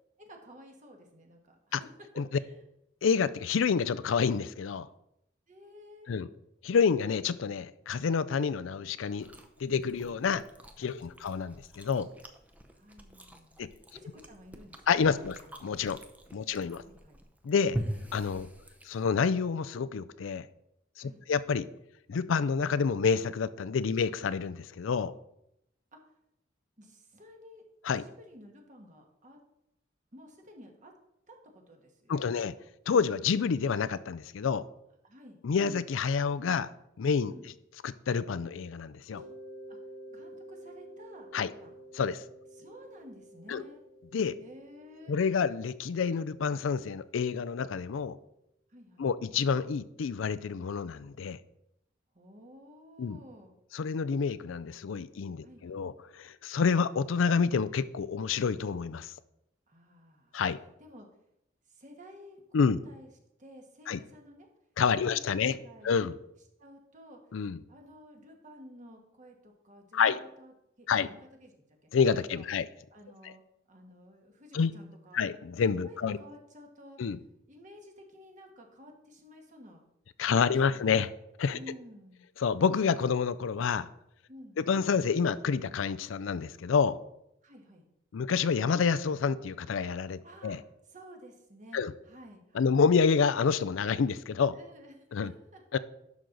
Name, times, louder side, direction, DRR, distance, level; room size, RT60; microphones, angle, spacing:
voice 1, 0.2-1.7 2.1-2.6 5.5-6.1 11.1-11.2 12.7-13.6 13.9-14.8 16.4-16.5 16.8-17.2 21.0-21.2 25.9-26.0 26.8-27.6 27.9-29.4 30.1-30.9 31.3-32.3 35.0-35.4 37.3-37.5 39.7-39.8 40.1-41.7 42.5-43.8 44.4-45.2 48.7-49.0 52.1-53.5 55.4-55.8 59.7-60.4 60.8-61.1 61.7-63.1 63.4-64.5 64.9-66.0 66.6-67.3 67.7-71.9 72.3-72.5 72.9-73.4 73.7-75.3 75.8-77.0 77.5-79.8 80.4-80.9 81.5-82.2 84.3-84.6 87.4-87.9 90.2-90.6 90.8-92.8 94.5-95.6, equal, 40° right, 3 dB, 1.5 m, -52 dB
voice 2, 3.0-4.9 6.1-6.3 6.6-9.3 9.6-10.4 10.8-12.1 13.6-13.7 14.9-16.0 16.3-16.8 17.4-17.8 18.1-18.5 18.9-20.5 21.0-21.7 22.1-25.1 27.9-28.0 32.1-32.5 32.9-34.6 35.4-36.7 37.0-37.3 37.8-39.2 41.3-41.5 42.0-42.2 43.5-43.6 44.1-44.3 45.1-48.2 49.0-51.4 53.0-53.2 53.7-59.1 60.3-60.6 62.5-62.8 63.9-64.0 64.8-65.6 65.8-66.1 67.3-67.6 69.9-70.2 70.9-71.1 71.9-72.7 74.5-74.7 75.1-76.2 77.0-77.2 80.2-81.1 81.4-81.6 82.4-83.9 84.6-87.0 88.1-90.6 91.7-91.9 92.5-94.5 95.1-95.3 95.7-95.8, left 6 dB, 75° left, 14 dB, 0.4 m, -28 dB
Chewing mastication, 9.1-19.3, right 1 dB, 10° right, 0.7 m, -44 dB
Mallet percussion, 39.1-47.7, right 1 dB, 90° right, 1.9 m, -51 dB
11.0 x 6.0 x 3.9 m, 0.81 s
head